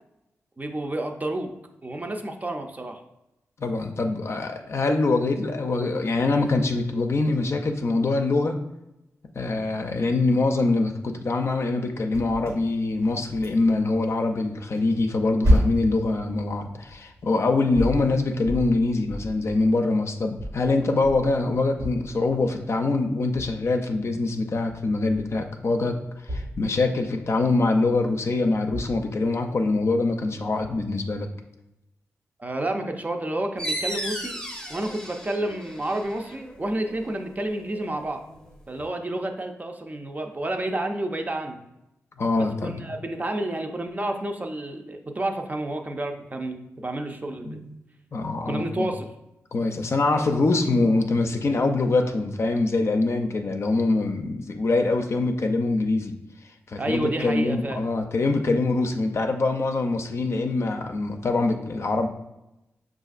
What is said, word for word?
بيبقوا بيقدروك، وهما ناس محترمة بصراحة. طبعا. طب آه، هل واجهت يعني انا ما كانش بتواجهني مشاكل في موضوع اللغه؟ آه، لان معظم اللي كنت بتعامل معاهم يا اما بيتكلموا عربي مصري يا اما اللي هو العربي الخليجي، فبرضه فاهمين اللغه مع بعض، او أو اللي هم الناس بيتكلموا انجليزي مثلا زي من بره مصر. طب هل انت بقى واجه- واجهك صعوبه في التعامل وانت شغال في البيزنس بتاعك في المجال بتاعك؟ واجهك مشاكل في التعامل مع اللغه الروسيه مع الروس وهم بيتكلموا معاك، ولا الموضوع ده ما كانش عائق بالنسبه لك؟ آه لا، ما كانش واحد اللي هو كان بيتكلم روسي وانا كنت بتكلم عربي مصري، واحنا الاثنين كنا بنتكلم انجليزي مع بعض، فاللي هو دي لغة تالتة اصلا، هو- ولا بعيدة عني وبعيدة عنه. بس اه. طب كنا بنتعامل يعني، كنا بنعرف نوصل. كنت بعرف افهمه وهو كان بيعرف يفهمني، كنت بعمل له الشغل. كنا اه بنتواصل. كويس. اصل انا اعرف الروس م- متمسكين قوي بلغتهم، فاهم؟ زي الالمان كده اللي هم م- قليل قوي تلاقيهم بيتكلموا انجليزي، فتلاقيهم ايوه دي حقيقة بيتكلموا فعلا. اه تلاقيهم بيتكلموا روسي. وانت عارف بقى معظم المصريين يا اما طبعا بت- العرب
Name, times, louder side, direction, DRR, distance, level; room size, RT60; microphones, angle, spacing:
voice 1, 0.6-1.5 1.8-3.0 32.4-34.4 34.7-38.2 38.7-41.6 42.4-47.6 48.4-49.1 56.8-57.8, right 1 dB, 30° right, 4 dB, 0.5 m, -30 dB
voice 2, 3.6-8.6 9.4-26.0 26.2-31.3 42.2-42.8 47.5-47.8 48.1-48.9 49.5-56.1 56.7-62.1, left 3 dB, 55° left, 4 dB, 0.5 m, -24 dB
sound 1, 12.1-14.0 14.3-19.8 20.4-22.6 23.4-23.7 24.7-25.5 25.8-27.3 28.2-28.3 28.7-29.3 30.6-30.8, equal, 85° right, 1.4 m, -30 dB
sound 2, 33.6-38.9, right 1 dB, 15° left, 0.7 m, -36 dB
5.5 x 2.4 x 2.4 m, 0.92 s
cardioid pair, 45°, 5 cm